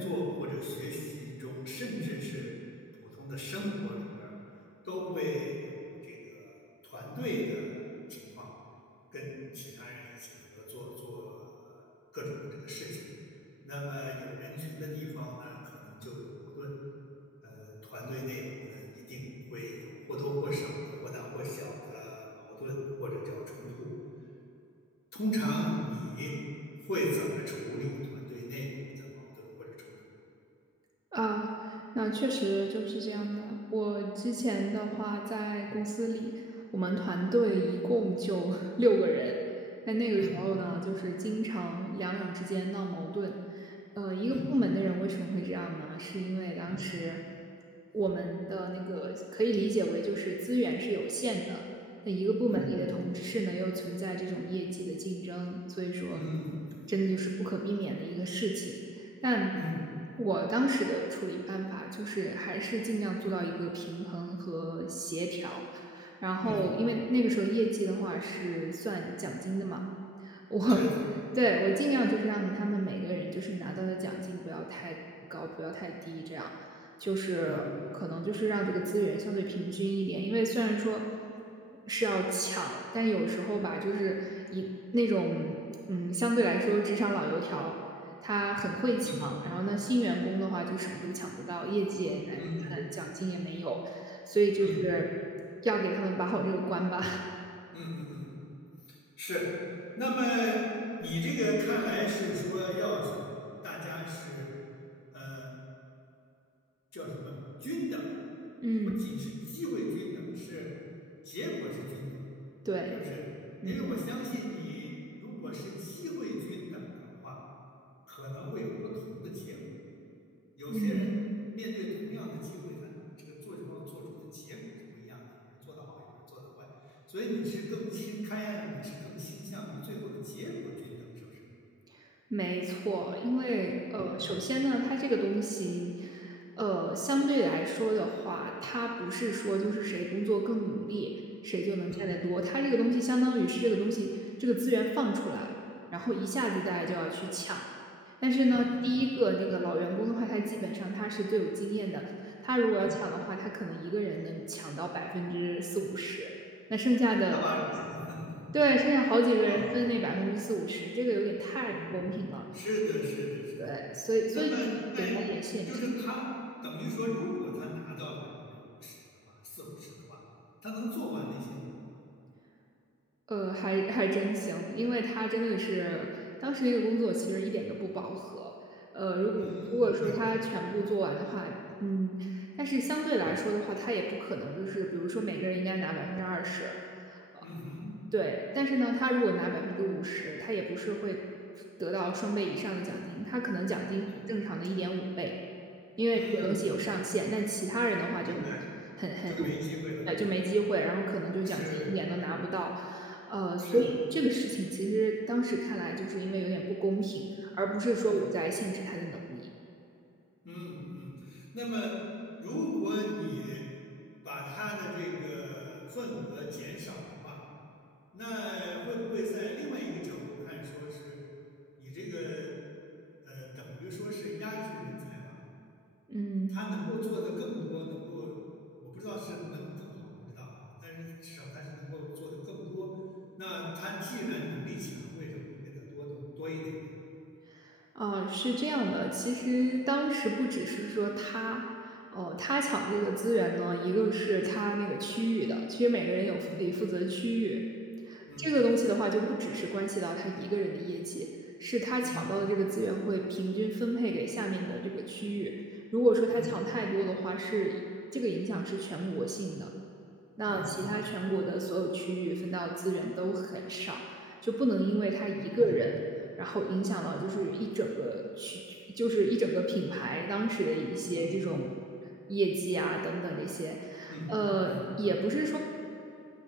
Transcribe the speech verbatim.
作或者学习中，甚至是普通的生活里边，都会这个团队的情况，跟其他人一起合作做各种这个事情。那么有人群的地方呢，可能就有矛盾。呃，团队内部呢，一定会有或多或少的、或大或小的矛盾或者叫冲突。通常你会怎么处理团队内部的矛盾或者冲突？啊，那确实就是这样的。我之前的话在公司里，我们团队一共就六个人，在那个时候呢，就是经常两两之间闹矛盾。呃，一个部门的人为什么会这样呢？是因为当时我们的那个可以理解为就是资源是有限的，那一个部门里的同事呢，又存在这种业绩的竞争，所以说嗯真的就是不可避免的一个事情。但嗯我当时的处理办法就是还是尽量做到一个平衡和协调。然后因为那个时候业绩的话是算奖金的嘛，我是的，对，我尽量就是让他们每个人就是拿到的奖金不要太高，不要太低，这样就是可能就是让这个资源相对平均一点。因为虽然说是要抢，但有时候吧，就是一那种嗯，相对来说职场老油条，他很会抢，然后呢，新员工的话就什么都抢不到，业绩也难看，奖金也没有，所以就是要给他们把好这个关吧。嗯嗯嗯。是，那么你这个看来是说要大家是呃叫什么均等，不仅嗯，是机会均等，是结果是均等，是不对，是？因为我嗯，相信你如果是机会均等的话，可能会有不同的结果。有些人嗯，面对同样的机会，他这个做出做出的结果是不一样的，有人做得好，有人做得坏。所以你是更倾看样你是更倾向于最后的结果均等，是不是？没错。因为呃，首先呢，它这个东西，呃，相对来说的话，它不是说就是谁工作更努力，谁就能赚得多。它这个东西相当于是这个东西这个资源放出来，然后一下子大家就要去抢。但是呢，第一个那个老员工的话，他基本上他是最有经验的，他如果要抢的话，他可能一个人能抢到百分之四五十，那剩下的那玩意儿，对，剩下好几个人分那百分之四五十，这个有点太不公平了。是的，是的，是的。对，所以所以那么，就是给他一点哎，就限制。是他等于说，如果他拿到了百分之五十的话，四五十的话，他能做完那些活儿吗？呃，还还真行，因为他真的是当时那个工作其实一点都不饱和。呃，如果如果说他全部做完的话，嗯，但是相对来说的话，他也不可能就是比如说每个人应该拿百分之二十。嗯哼，对，但是呢，他如果拿百分之五十，他也不是会得到双倍以上的奖金，他可能奖金是正常的一点五倍。因为这个东西有上限，但其他人的话就很明白，很很就没机会了。呃，就没机会，然后可能就奖金一是，点都拿不到。呃，所以嗯，这个事情其实当时看来就是因为有点不公平，而不是说我是，在限制他的能力。嗯嗯。那么如果你把他的这个份额减少的话，那会不会在另外一个角度看，说是你这个呃，等于说是压制人才嘛？他嗯，能够做的更多，能够我不知道是能更好，不知道啊，但是至少他是能够做的更多。那他既然能力强，为什么不给他多多多一点呢？啊，是这样的，其实当时不只是说他，哦，他抢这个资源呢，一个是他那个区域的，其实每个人有自己负责的区域。这个东西的话就不只是关系到他一个人的业绩，是他抢到的这个资源会平均分配给下面的这个区域。如果说他抢太多的话，是这个影响是全国性的，那其他全国的所有区域分到的资源都很少，就不能因为他一个人，然后影响了就是一整个区就是一整个品牌当时的一些这种业绩啊等等这些。呃，也不是说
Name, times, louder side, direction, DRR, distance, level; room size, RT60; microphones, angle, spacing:
voice 1, 0.0-2.5 3.0-4.3 4.8-6.6 6.8-7.8 8.1-8.5 9.1-11.8 12.1-13.1 13.6-16.7 17.4-23.9 25.1-26.3 26.9-29.7 40.2-40.3 44.3-44.5 46.7-46.8 52.5-52.7 56.1-56.5 59.5-59.7 66.4-66.7 70.7-70.9 77.4-77.6 89.0-89.2 92.4-92.7 94.6-94.7 97.7-98.3 99.2-99.4 100.0-100.6 101.0-103.2 103.6-104.5 105.1-105.5 106.9-107.3 107.6-108.0 108.8-110.7 111.2-112.1 112.9-113.2 113.7-114.9 115.2-117.4 118.1-119.6 120.6-121.2 121.5-122.9 123.2-124.6 124.9-126.7 127.1-131.4 133.9-134.3 141.9-142.0 148.5-148.8 152.8-152.9 157.3-158.2 159.5-159.6 161.7-161.8 162.5-163.7 164.3-165.2 165.7-166.2 166.6-169.0 169.2-170.2 170.6-171.7 179.4-180.5 187.4-187.9 194.1-194.2 196.1-196.5 198.2-198.5 199.3-200.0 201.4-201.9 203.6-203.8 208.0-208.2 210.4-211.9 212.4-213.6 214.2-217.4 218.1-221.2 221.8-222.5 223.2-225.4 226.5-228.4 228.8-232.9 233.4-236.7 246.4-246.5 248.3-248.5 252.0-252.2 256.3-256.4 260.5-260.8 265.5-265.7 271.1-271.3 274.1-274.3 274.6-274.8, equal, 50° left, -6 dB, 1.8 m, -37 dB
voice 2, 31.1-39.4 39.9-47.2 47.9-51.6 52.1-56.2 56.9-59.5 60.2-69.8 70.2-70.8 71.3-75.0 75.3-77.6 77.9-81.0 81.9-85.6 85.9-87.8 88.2-95.1 95.6-97.3 108.6-109.0 112.7-113.0 113.6-113.8 120.7-121.1 131.9-141.1 141.4-145.5 145.9-147.6 148.2-156.3 156.7-157.4 158.5-162.4 163.6-164.7 165.0-165.7 173.3-186.7 187.1-187.4 188.1-191.2 191.8-195.3 196.0-198.7 199.0-199.5 200.1-209.5 226.1-226.6 237.5-247.6 248.1-251.3 251.6-257.8 258.1-259.7 260.4-266.0 266.4-271.7 272.3-275.6, right 2 dB, 15° right, 1 dB, 0.4 m, -31 dB
9.4 x 3.3 x 6.3 m, 2.7 s
head